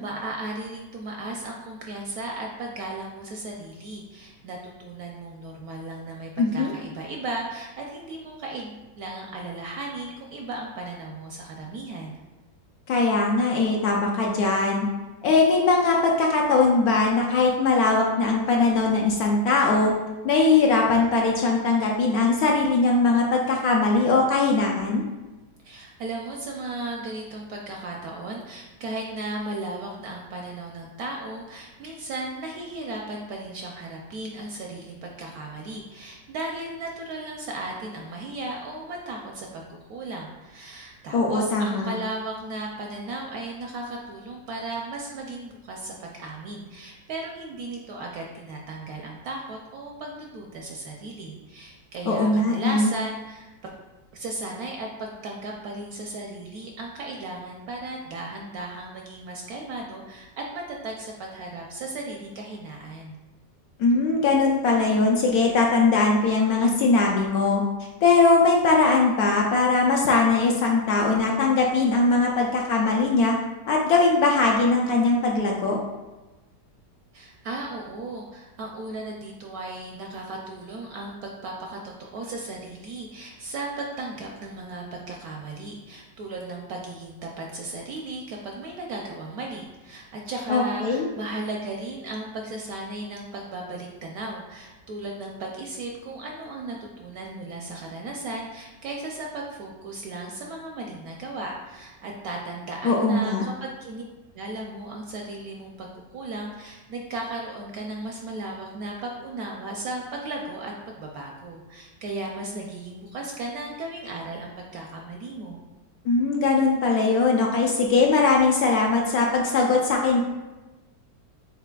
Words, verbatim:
Maaari ring tumaas ang kumpiyansa at paggalang mo sa sarili. Natutunan mong normal lang na may Mhm. pagkakaiba-iba at hindi mo kailangang alalahanin kung iba ang pananaw mo sa karamihan. Kaya nga eh, tama ka diyan. Eh, may mga pagkakataon ba na kahit malawak na ang pananaw ng isang tao, nahihirapan pa rin siyang tanggapin ang sarili niyang mga pagkakamali o kahinaan? Alam mo, sa mga ganitong pagkakataon, kahit na malawak na ang pananaw ng tao, minsan nahihirapan pa rin siyang harapin ang sariling pagkakamali dahil natural lang sa atin ang mahiya o matakot sa pagkukulang. Oo, Tapos, ang tama. malawak na pananaw ay nakakatulong para mas maging bukas sa pag-amin. Pero hindi nito agad tinatanggal ang takot o pagdududa sa sarili. Oo Kaya nga eh. kadalasan, pagsasanay at pagtanggap pa rin sa sarili ang kailangan para dahan-dahang maging mas kalmado at matatag sa pagharap sa sariling kahinaan. Hmm, ganun pala yun. Sige, tatandaan ko yung mga sinabi mo. Pero may paraan ba para masanay isang tao na tanggapin ang mga pagkakamali niya at gawing bahagi ng kanyang paglago? Ah, oo. Ang una na dito ay nakakatulong ang pagpapakatotoo sa sarili sa pagtanggap ng mga pagkakamali, tulad ng pagiging tapat sa sarili kapag may nagagawang mali. At saka Okay. mahalaga rin ang pagsasanay ng pagbabalik tanaw, tulad ng pag-isip kung ano ang natutunan mula sa karanasan kaysa sa pag-focus lang sa mga maling nagawa. At tatandaan Oo na nga. kapag kinikilala mo ang sarili mong pagkukulang, nagkakaroon ka ng mas malawak na pag-unawa sa paglago at pagbabago. Kaya mas nagiging bukas ka na gawing aral ang pagkakamali mo. Hmm, ganun pala yun. Okay, sige. Maraming salamat sa pagsagot sa akin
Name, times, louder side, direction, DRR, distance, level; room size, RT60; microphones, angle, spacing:
voice 1, 0.0-12.2 25.6-53.7 54.1-63.2 77.1-104.0 104.3-105.9 106.1-115.6, right 2 dB, 70° right, 0 dB, 0.9 m, -36 dB
voice 2, 6.4-6.7 12.9-14.9 15.2-19.9 20.2-25.0 41.1-41.9 52.1-52.9 63.8-67.6 68.0-73.4 73.7-75.8 90.5-91.1 102.8-103.4 116.1-120.2, left 3 dB, 70° left, 0 dB, 0.9 m, -20 dB
5.7 x 3.9 x 2.2 m, 1.1 s
omnidirectional pair, 1.9 m